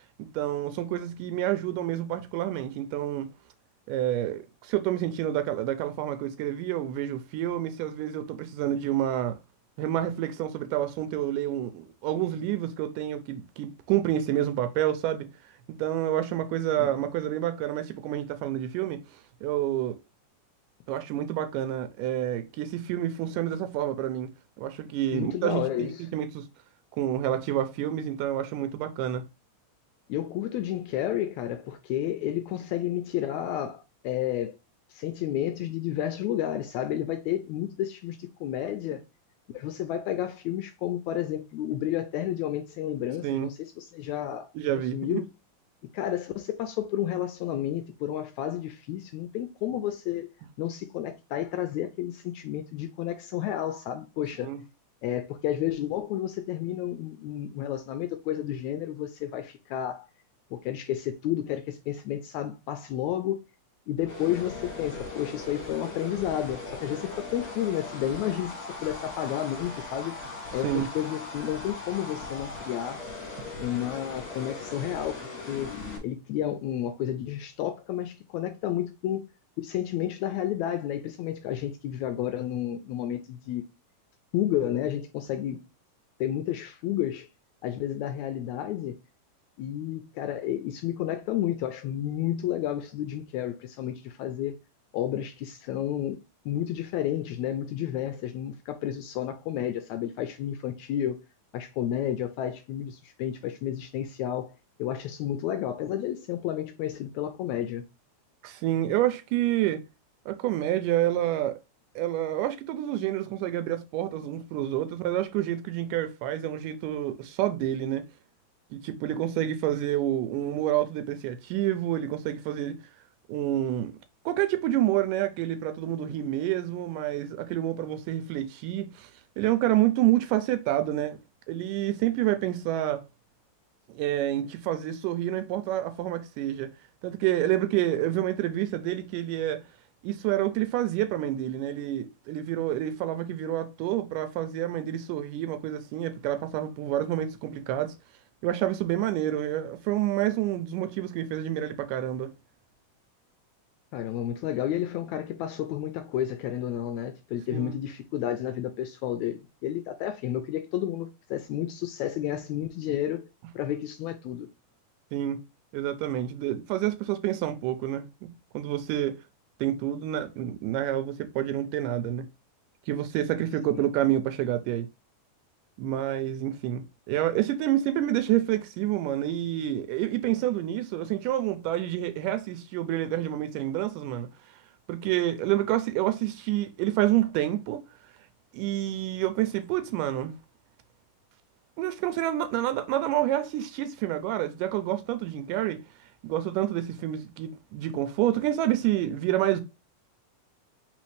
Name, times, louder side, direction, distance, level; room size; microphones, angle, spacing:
voice 1, 0.2-3.3 3.9-9.4 9.8-15.3 15.8-19.0 19.4-20.0 20.9-24.3 24.6-26.5 27.0-29.3 43.2-43.5 44.6-45.2 54.4-54.6 70.6-70.9 108.4-109.8 110.3-111.6 112.0-118.1 118.7-122.8 123.3-124.0 124.3-129.1 129.4-131.2 131.5-133.0 133.9-136.7 137.0-139.7 140.0-147.9 148.4-152.3 157.5-157.8 165.1-165.4 165.7-169.2 169.6-172.3 172.9-174.9 175.8-184.3 184.9-187.8 188.5-190.4 191.8-195.8 196.2-199.6, right 13 dB, 85° right, 2.1 m, -28 dB
voice 2, 25.1-26.0 30.1-34.6 34.9-39.0 39.5-45.2 45.9-50.3 50.6-54.5 55.0-60.1 60.5-63.4 63.9-68.5 68.8-70.1 70.5-73.0 73.6-75.7 76.0-79.3 79.6-83.6 84.3-85.6 86.2-87.3 87.6-88.9 89.6-94.6 94.9-96.2 96.4-101.2 101.5-104.5 104.8-107.8 153.9-163.3 163.5-164.5 173.7-173.8, left 11 dB, 85° left, 1.6 m, -31 dB
sound 1, 64.0-76.0, left 3 dB, 40° left, 1.4 m, -39 dB
4.2 x 4.1 x 3.1 m
omnidirectional pair, 3.7 m